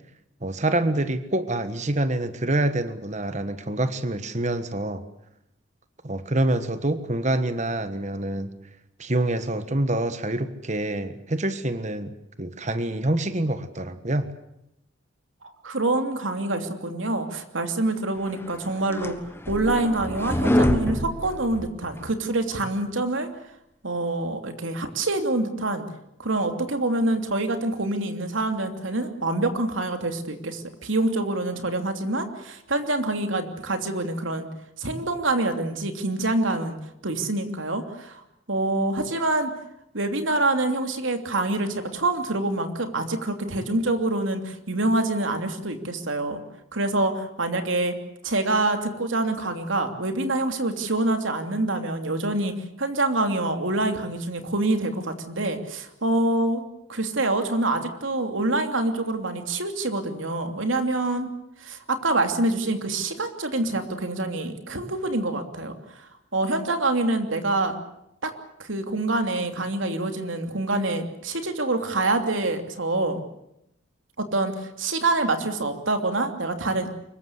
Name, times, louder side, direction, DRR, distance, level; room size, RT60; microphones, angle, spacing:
voice 1, 0.4-5.0 6.0-8.5 9.0-12.1 12.4-14.3, right 1 dB, 35° right, 11 dB, 1.4 m, -26 dB
voice 2, 15.4-19.1 19.5-23.3 23.8-25.8 26.2-34.5 34.8-36.8 37.0-38.2 38.5-39.5 39.9-46.4 46.7-47.9 48.2-52.5 52.8-56.6 56.9-61.3 61.6-67.8 68.2-68.3 68.6-73.2 74.2-76.9, right 2 dB, 85° right, 6 dB, 3.0 m, -26 dB
sound 1, 18.5-22.1, left 1 dB, 10° left, 1.4 m, -26 dB
25.0 x 22.0 x 8.2 m, 0.81 s
head